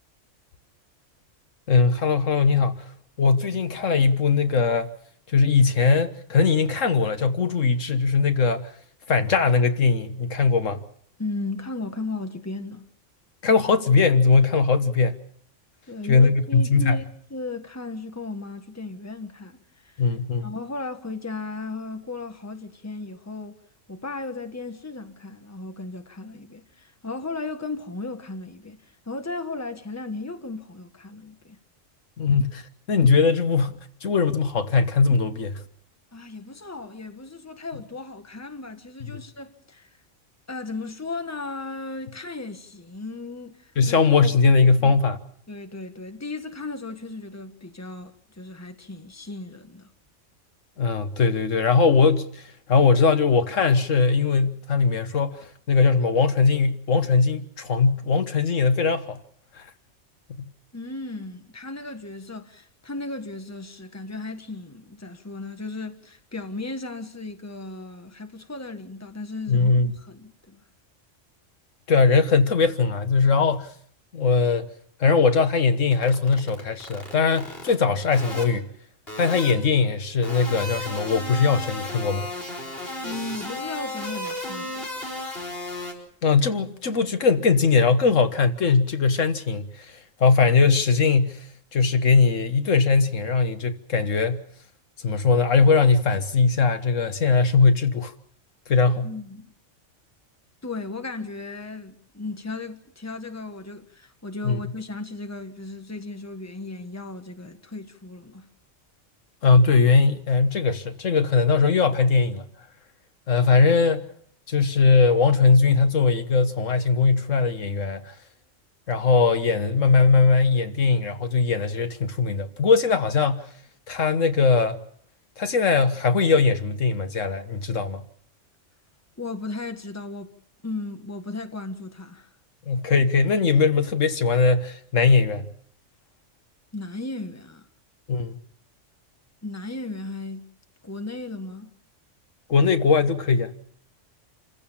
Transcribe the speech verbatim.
嗯，hello hello，你好。我最近看了一部那个，就是以前可能你已经看过了，叫《孤注一掷》，就是那个反诈那个电影，你看过吗？嗯，看过看过好几遍呢。看过好几遍，你怎么看了好几遍？对，因为觉得那个很第第一精彩。次看是跟我妈去电影院看，然嗯嗯后后来回家过了好几天以后，我爸又在电视上看，然后跟着看了一遍，然后后来又跟朋友看了一遍，然后再后来前两天又跟朋友看了一遍。嗯，那你觉得这部就为什么这么好看？看这么多遍？啊，也不是好，也不是说它有多好看吧，其实就是，呃，怎么说呢，看也行。就消磨时间的一个方法。对对对，第一次看的时候确实觉得比较，就是还挺吸引人的。嗯，对对对。然后我，然后我知道，就是我看是因为它里面说那个叫什么王传君，王传君闯，王传君演的非常好。嗯，他那个角色，他那个角色是感觉还挺，咋说呢，就是表面上是一个还不错的领导，但是人很嗯。狠，对吧？对啊，人很特别狠啊，就是然后我反正我知道他演电影还是从那时候开始的，当然最早是《爱情公寓》，但是他演电影是那个叫什么《我不是药神》，你看过吗？嗯，我不是药神，我没看过。嗯，这部这部剧更更经典，然后更好看，更这个煽情，然后反正就使劲就是给你一顿煽情，让你这感觉怎么说呢？而且会让你反思一下这个现在的社会制度，非常好。嗯，对，我感觉你提到这个提到这个，我就我就我嗯。就想起这个，不是最近说原研药这个退出了嘛？嗯，对，原因，哎，这个是这个可能到时候又要拍电影了。呃，反正就是王传君，他作为一个从《爱情公寓》出来的演员，然后演慢慢慢慢演电影，然后就演的其实挺出名的。不过现在好像他那个他现在还会要演什么电影吗？接下来你知道吗？我不太知道，我嗯，我不太关注他。嗯，可以可以。那你有没有什么特别喜欢的男演员？男演员啊，嗯，男演员还国内的吗？国内国外都可以啊。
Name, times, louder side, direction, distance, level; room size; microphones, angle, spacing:
voice 1, 1.7-2.8 3.2-4.9 5.3-8.7 9.1-10.8 13.4-15.2 16.1-17.0 20.0-20.5 32.2-32.6 32.9-33.7 34.0-35.6 43.8-45.2 50.8-52.4 52.7-59.2 59.6-59.7 69.5-69.9 71.9-73.7 74.1-74.7 75.0-78.7 79.1-82.2 86.2-89.7 90.2-91.4 91.7-94.4 95.0-98.1 98.7-99.1 104.4-104.6 109.4-112.4 113.3-114.1 114.5-118.1 118.9-123.5 123.9-124.8 125.4-128.0 132.7-135.4 138.1-138.4 142.5-143.5, left 4 dB, 80° left, 1.7 m, -20 dB
voice 2, 11.2-12.8 15.9-17.0 17.3-20.0 20.4-23.6 23.9-31.6 36.1-40.0 40.5-43.9 44.8-44.9 45.5-49.9 60.7-70.6 83.0-84.9 99.0-99.5 100.6-108.4 129.2-130.3 130.6-132.3 136.7-137.7 139.4-140.5 140.8-141.7, left 3 dB, 15° left, 1.4 m, -35 dB
sound 1, 75.9-77.7 78.1-78.4 79.1-79.5 80.2-85.9, left 1 dB, 50° left, 4.8 m, -34 dB
28.0 x 15.0 x 7.3 m
omnidirectional pair, 1.3 m